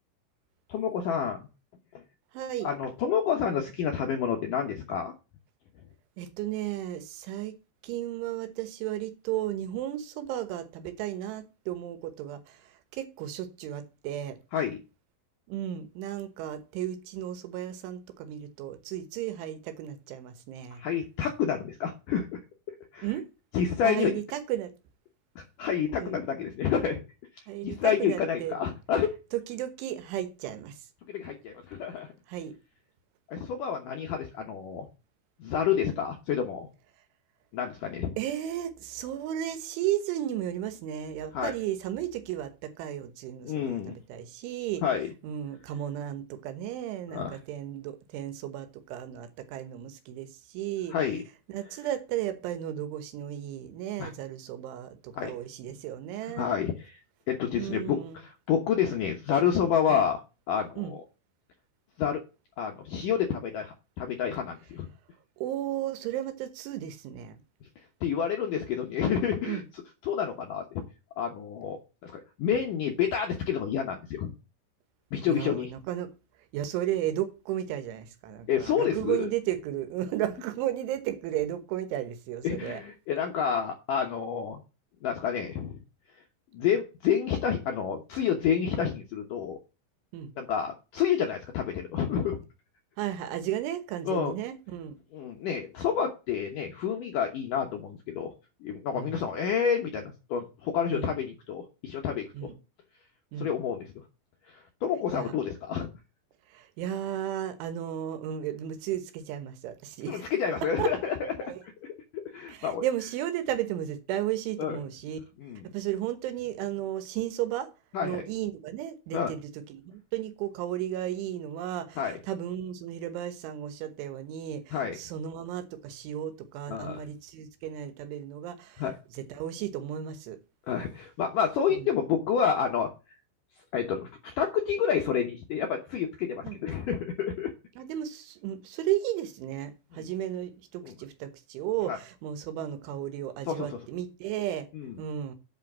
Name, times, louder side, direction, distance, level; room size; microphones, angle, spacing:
voice 1, 0.7-1.5 1.9-2.0 2.6-5.1 14.5-14.8 20.7-22.4 22.9-23.1 23.5-24.2 25.4-27.0 27.6-29.1 31.1-32.1 33.3-34.9 35.4-36.7 37.5-38.1 41.3-41.5 43.4-43.9 44.8-45.1 47.1-47.4 50.9-51.2 54.0-54.1 55.2-55.3 56.3-57.0 57.3-60.2 60.5-61.0 62.0-62.2 62.6-64.9 68.0-69.6 70.0-70.8 71.2-74.3 75.1-75.7 78.5-79.3 82.4-84.6 85.0-85.8 86.5-89.6 90.4-92.4 94.1-94.3 95.1-98.3 98.6-102.5 103.4-103.9 104.5-105.9 110.1-111.5 111.8-112.8 114.6-114.8 115.4-115.7 117.9-118.3 119.1-119.3 122.0-122.2 124.7-125.0 126.7-127.0 128.8-129.0 130.7-132.9 133.7-137.5 140.0-140.1 140.8-140.9 141.9-142.0 143.5-143.7 144.7-144.9, left 8 dB, 75° left, 2.0 m, -29 dB
voice 2, 2.3-2.7 6.2-7.6 7.8-14.4 15.5-20.8 23.0-23.3 23.8-24.7 26.0-26.2 27.5-28.6 29.3-30.8 32.3-32.5 38.2-44.8 45.2-51.0 51.5-56.6 57.6-58.2 59.9-60.0 60.8-61.0 65.4-67.4 69.4-69.7 75.3-76.1 76.5-82.8 90.1-90.3 93.0-95.0 98.9-99.2 100.9-101.1 102.3-102.5 103.3-103.5 105.1-105.4 106.5-110.3 110.6-110.9 111.4-111.6 112.5-115.2 115.6-117.7 118.0-128.8 129.1-130.4 131.7-131.9 136.4-136.6 137.8-144.7 145.0-145.4, right 11 dB, 85° right, 3.6 m, -34 dB
8.3 x 5.8 x 7.2 m
omnidirectional pair, 5.4 m